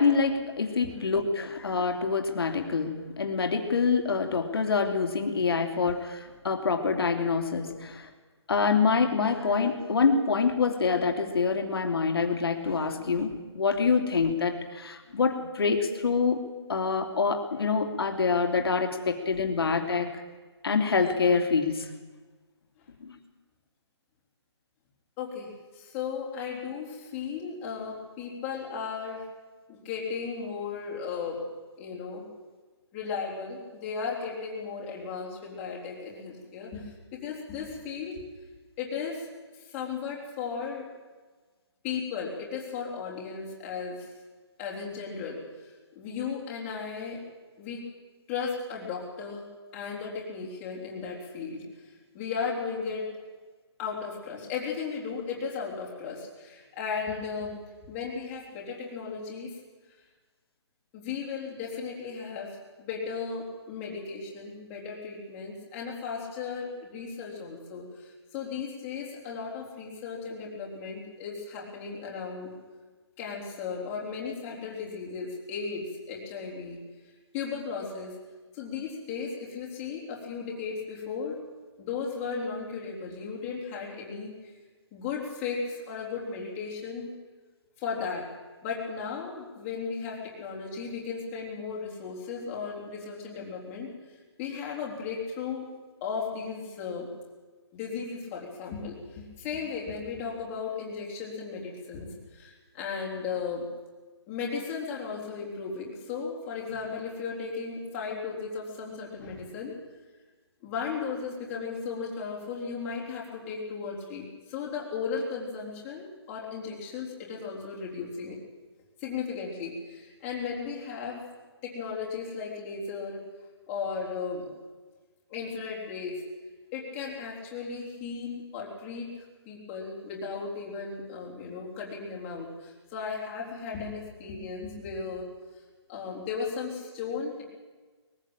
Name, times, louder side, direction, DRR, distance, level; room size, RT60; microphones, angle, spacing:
voice 1, 0.0-8.1 8.5-16.4 16.7-20.1 20.6-21.9 23.0-23.2, left 5 dB, 55° left, 4 dB, 2.9 m, -26 dB
voice 2, 25.2-29.3 29.7-31.4 31.8-32.3 32.9-38.2 38.8-39.3 39.6-40.9 41.8-44.1 44.6-47.2 47.6-47.8 48.3-49.4 49.7-53.1 53.8-57.6 57.8-59.6 60.9-72.6 73.2-76.8 77.3-78.1 78.5-81.4 81.8-84.5 84.9-87.1 87.8-88.3 88.6-93.9 94.4-95.7 96.0-97.1 97.7-103.6 104.3-109.7 110.6-118.4 119.0-121.2 121.6-123.2 123.7-124.5 125.3-126.2 126.7-135.3 135.9-137.4, left 5 dB, 15° left, -4 dB, 3.7 m, -35 dB
21.5 x 15.0 x 9.0 m, 1.3 s
hypercardioid pair, 170°, 15 cm